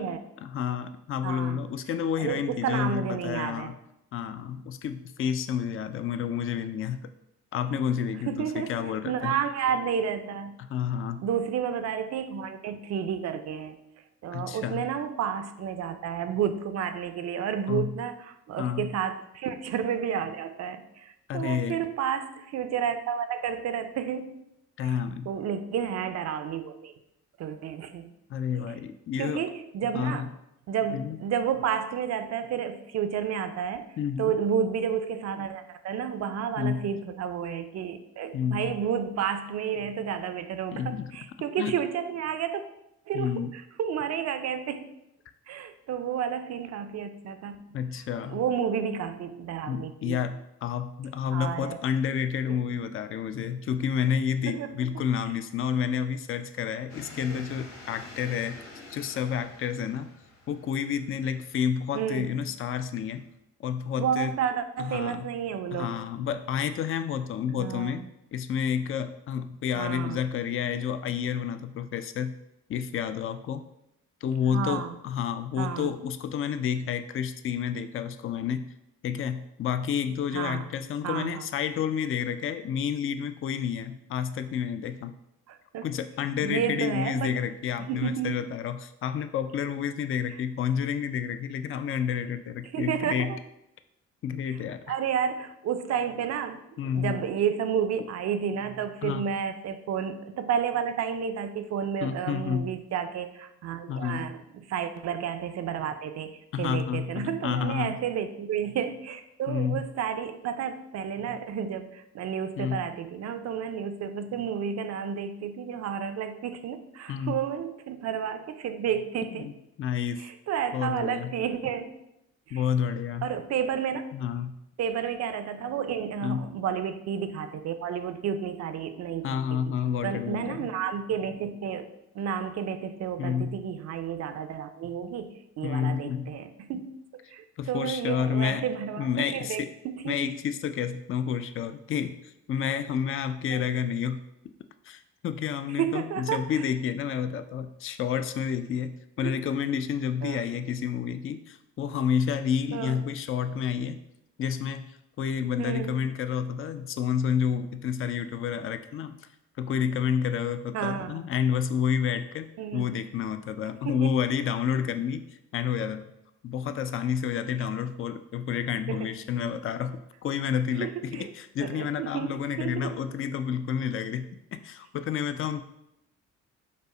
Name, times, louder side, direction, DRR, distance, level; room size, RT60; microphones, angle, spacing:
voice 1, 0.4-3.7 4.1-7.0 7.5-9.4 10.7-11.2 14.3-14.9 17.7-17.9 18.6-18.9 21.3-21.8 24.8-25.3 28.3-29.4 29.9-30.3 30.9-31.2 34.0-34.4 36.6-36.9 38.3-38.7 40.7-41.1 41.6-41.7 43.1-43.5 47.7-48.4 49.7-58.6 58.9-60.1 60.5-63.2 63.6-64.3 64.8-65.3 65.7-68.1 68.3-72.4 72.7-73.6 74.2-78.7 79.0-85.1 85.8-93.3 94.2-94.8 96.8-97.2 99.0-99.3 102.0-102.7 103.9-104.3 106.5-108.0 109.5-109.9 112.6-112.9 117.1-117.4 119.4-119.5 119.8-120.2 120.7-121.3 122.5-123.3 124.1-124.6 126.2-126.5 129.2-130.7 133.2-133.6 135.6-136.3 137.6-138.6 139.0-139.7 140.1-144.2 144.8-154.0 154.4-159.1 159.6-165.2 165.5-166.0 166.4-175.6, left 8 dB, 45° left, 11 dB, 0.4 m, -30 dB
voice 2, 1.2-1.6 2.2-3.7 8.3-10.6 11.2-13.8 14.2-24.4 24.8-25.0 25.3-26.9 27.4-28.1 29.2-30.3 30.7-33.9 34.2-42.6 43.1-45.0 45.5-47.8 48.3-50.2 51.3-51.8 52.5-52.7 54.4-55.0 57.3-57.4 61.9-62.3 64.0-66.0 67.5-68.1 69.7-70.2 74.5-75.0 75.6-75.9 80.3-80.7 81.0-81.5 85.5-85.9 86.4-87.4 87.9-88.5 92.7-93.4 94.9-96.6 96.9-119.5 120.2-121.9 122.5-122.6 123.2-124.0 124.8-129.6 130.0-131.9 132.1-137.0 137.3-140.2 143.5-143.7 145.8-146.4 149.2-149.4 150.2-150.5 152.7-153.1 155.6-156.0 160.7-161.2 162.6-162.9 163.8-164.1 168.9-169.1 170.8-171.3 171.6-172.9, right 8 dB, 60° right, 10 dB, 0.5 m, -31 dB
sound 1, 56.9-63.4, left 2 dB, 65° left, 1.4 m, -49 dB
5.3 x 2.0 x 4.8 m, 0.83 s
cardioid pair, 90°, 30 cm